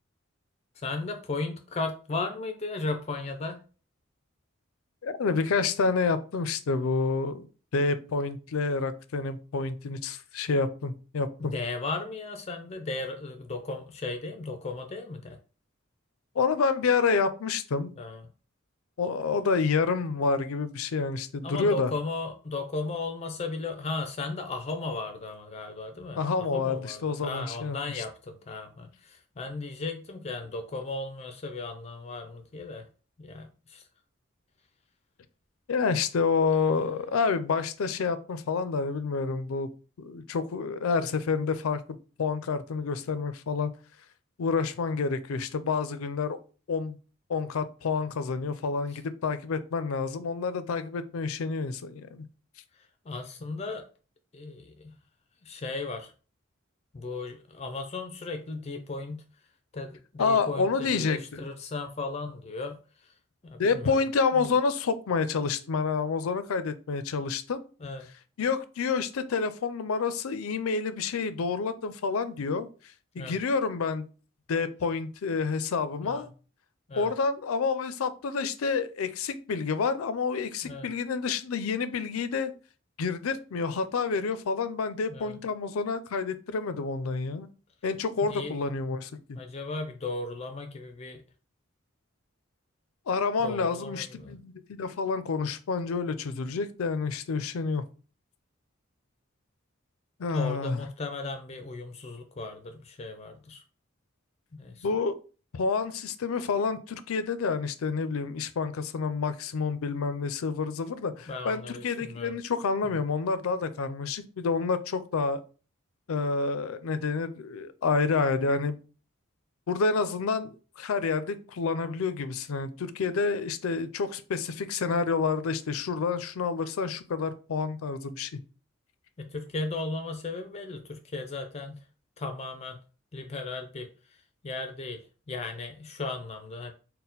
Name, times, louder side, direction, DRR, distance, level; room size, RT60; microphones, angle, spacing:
voice 1, 0.8-3.6 11.4-15.4 18.0-18.2 21.4-32.8 33.2-33.8 36.7-36.8 48.9-49.0 52.7-53.8 54.3-55.0 55.4-56.1 56.9-59.2 59.7-63.1 63.4-64.0 64.3-64.5 67.8-68.1 73.1-73.4 76.0-76.3 76.9-77.1 80.6-80.9 85.1-85.4 88.2-88.6 89.4-91.2 93.4-94.4 100.3-103.6 104.5-104.9 111.3-112.4 129.2-131.8 132.2-132.8 133.1-134.2 134.4-135.0 135.3-136.7, left 3 dB, 30° left, 6 dB, 0.4 m, -36 dB
voice 2, 5.0-7.5 7.7-11.5 16.4-17.9 19.0-21.9 26.2-28.0 35.7-39.7 40.0-41.8 42.2-43.7 44.4-46.4 46.7-47.0 47.3-52.3 60.2-61.4 63.6-67.7 68.4-72.7 73.2-74.1 74.5-76.3 77.0-82.5 83.0-87.5 87.8-89.4 93.1-97.8 100.2-100.8 104.8-105.2 105.5-115.4 116.1-118.8 119.7-128.3, left 4 dB, 90° left, 13 dB, 0.4 m, -28 dB
4.1 x 2.1 x 3.9 m, 0.36 s
head